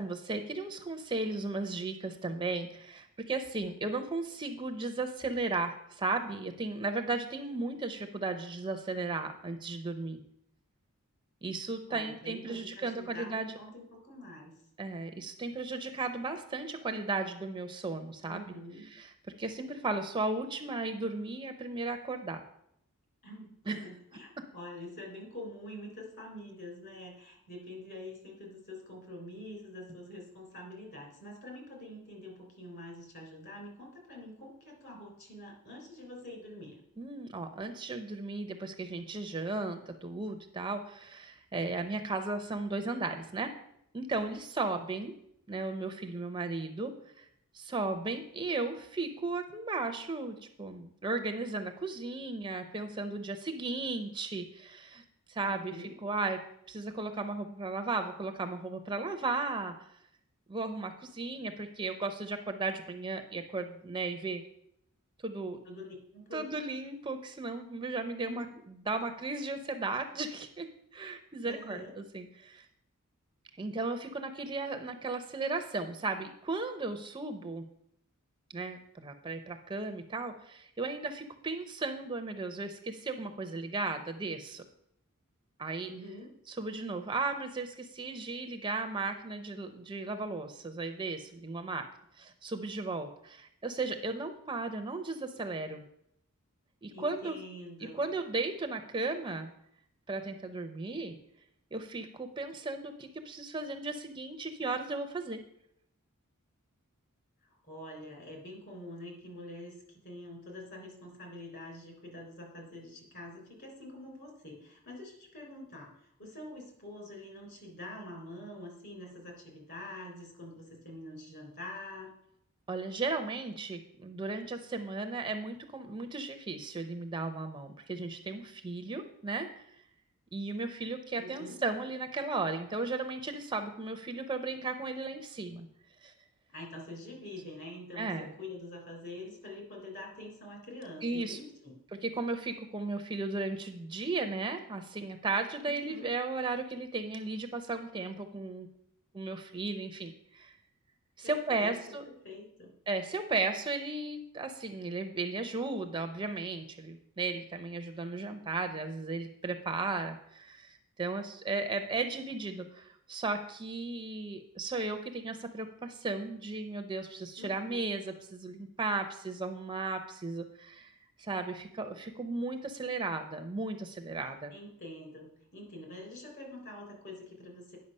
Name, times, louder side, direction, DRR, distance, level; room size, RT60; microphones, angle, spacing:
voice 1, 0.0-10.2 11.4-13.6 14.8-18.4 18.9-19.1 19.4-22.4 23.7-23.8 37.0-43.5 43.9-45.1 45.5-47.2 47.5-59.8 60.5-64.4 65.2-65.6 66.3-68.5 68.9-72.7 73.6-77.7 78.5-84.6 85.6-85.9 86.5-91.8 92.2-95.8 96.8-97.4 97.8-99.5 100.1-101.1 101.7-105.4 122.7-129.8 130.3-135.7 136.0-136.1 138.0-138.3 141.0-141.4 142.0-148.7 149.1-150.5 151.2-152.0 152.9-174.5, right 3 dB, 20° right, 6 dB, 0.6 m, -35 dB
voice 2, 11.9-14.5 18.3-18.9 23.2-36.8 55.5-55.9 65.6-66.5 68.2-68.5 71.4-72.0 85.8-86.3 96.9-98.1 107.4-122.1 131.2-131.6 136.5-141.7 145.6-146.1 151.2-151.8 152.2-152.7 167.4-167.9 174.5-177.8, left 1 dB, 50° left, 1 dB, 3.5 m, -46 dB
9.6 x 5.8 x 5.4 m, 0.74 s
head